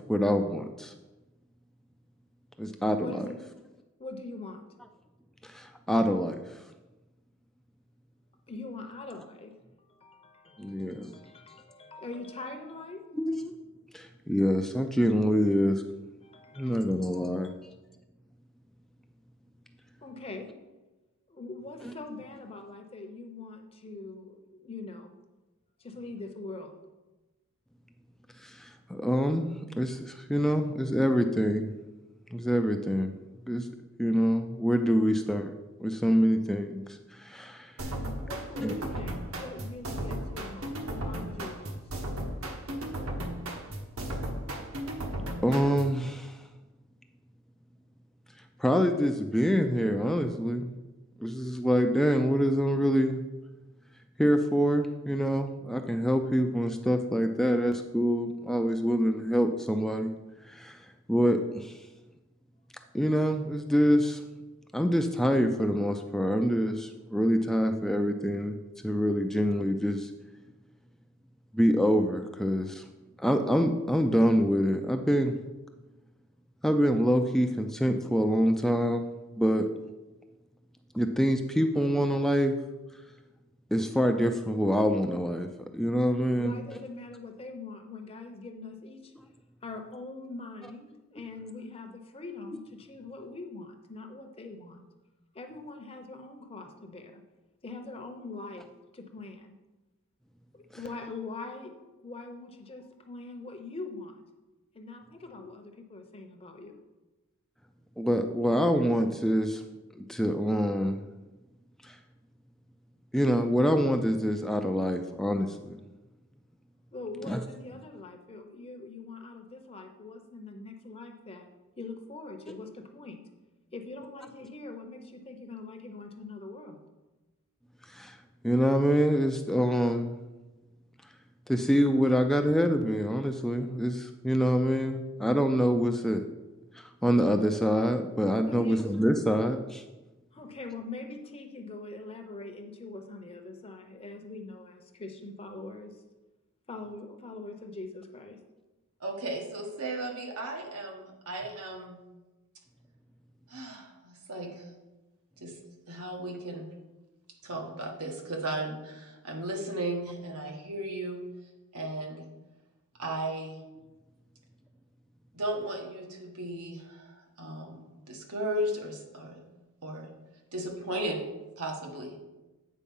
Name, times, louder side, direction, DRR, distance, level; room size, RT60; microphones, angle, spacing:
voice 1, 0.1-0.9 2.6-3.1 5.4-6.4 10.6-11.2 13.1-13.5 13.9-15.8 16.6-17.5 21.8-21.9 28.4-29.5 29.8-31.7 32.3-33.1 33.5-33.7 34.0-35.5 35.8-36.8 37.1-37.7 38.6-38.7 45.2-46.4 48.6-50.7 51.2-53.2 54.2-60.1 60.4-60.8 61.1-61.8 62.9-64.2 64.7-68.6 68.8-70.1 71.5-72.8 73.2-75.4 76.6-79.1 79.4-79.7 80.9-82.5 83.7-85.5 85.7-86.6 108.0-109.6 110.0-111.0 111.8-112.0 113.1-115.8 117.3-117.4 127.9-128.2 128.4-130.2 131.5-136.3 136.7-139.8, equal, ahead, 5 dB, 0.3 m, -26 dB
voice 2, 3.0-3.4 4.0-4.6 8.5-13.1 16.2-17.6 20.0-20.6 21.3-25.1 25.8-26.8 38.3-41.8 43.6-43.7 86.4-89.1 89.6-94.8 95.3-97.2 97.6-98.7 98.9-99.5 100.5-104.2 104.7-106.8 116.9-121.5 121.8-123.2 123.7-126.8 138.5-138.9 140.3-146.0 146.7-148.4, left 3 dB, 25° left, 5 dB, 0.7 m, -43 dB
sound 1, 37.8-46.0, right 1 dB, 65° right, 1.0 m, -35 dB
voice 3, 149.0-152.0 153.5-154.7 155.4-155.6 155.9-156.7 157.4-161.3 161.7-162.3 163.0-163.6 165.3-169.4 169.8-170.2 170.5-171.2 171.6-172.2, right 1 dB, 90° right, 1 dB, 1.4 m, -35 dB
8.5 x 4.6 x 5.4 m, 1.1 s
head